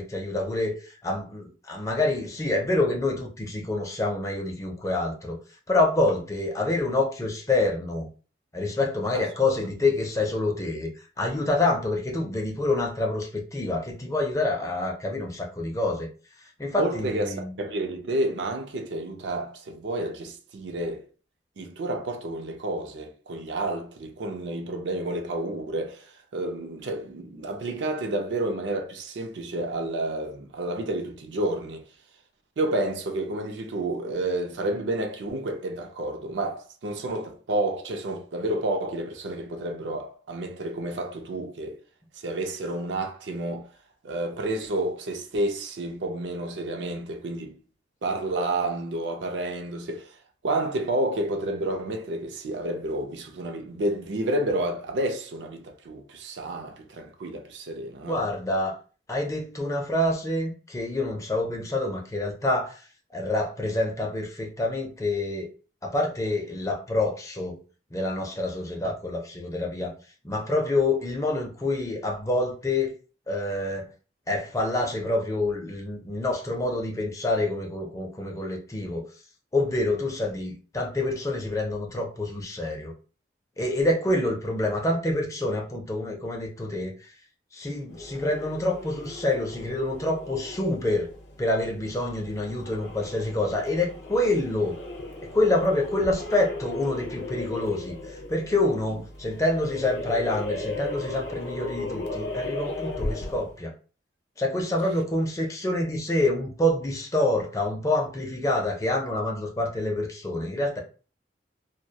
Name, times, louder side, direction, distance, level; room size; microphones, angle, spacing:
voice 1, 0.0-5.4 5.7-8.1 8.5-16.1 16.4-17.5 58.1-58.8 59.1-62.9 63.1-65.5 65.8-67.6 67.9-69.9 70.2-72.9 73.3-73.9 74.3-79.1 79.5-82.9 83.6-86.9 87.5-91.1 91.4-94.8 95.3-103.7 104.4-110.8, left 2 dB, 15° left, 0.4 m, -27 dB
voice 2, 16.8-21.1 21.6-31.8 32.6-41.8 42.2-43.7 44.0-47.6 48.0-50.2 50.4-58.3, right 1 dB, 80° right, 0.5 m, -30 dB
sound 1, 87.9-103.6, left 2 dB, 65° left, 0.6 m, -36 dB
2.2 x 2.1 x 2.7 m
head